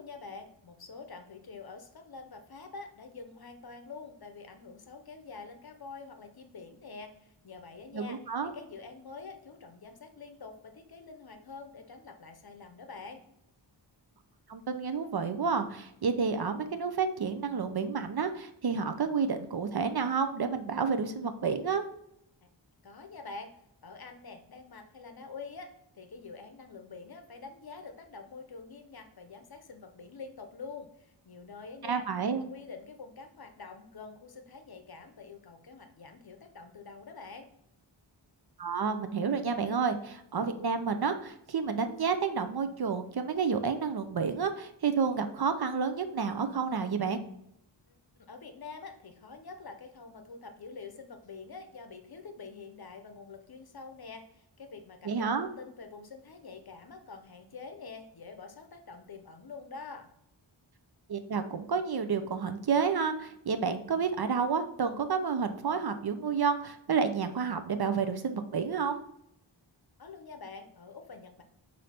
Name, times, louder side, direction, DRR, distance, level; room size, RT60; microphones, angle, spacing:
voice 1, 0.0-13.2 22.8-23.5 23.8-25.7 25.9-32.0 32.4-37.5 47.9-60.1 70.0-71.4, left 4 dB, 55° left, 6 dB, 0.7 m, -46 dB
voice 2, 7.9-8.5 14.5-21.8 31.8-32.5 38.6-47.2 55.0-55.5 61.1-69.0, right 5 dB, 55° right, 9 dB, 0.5 m, -30 dB
5.6 x 2.7 x 3.3 m, 0.76 s
wide cardioid pair, 60°, 46 cm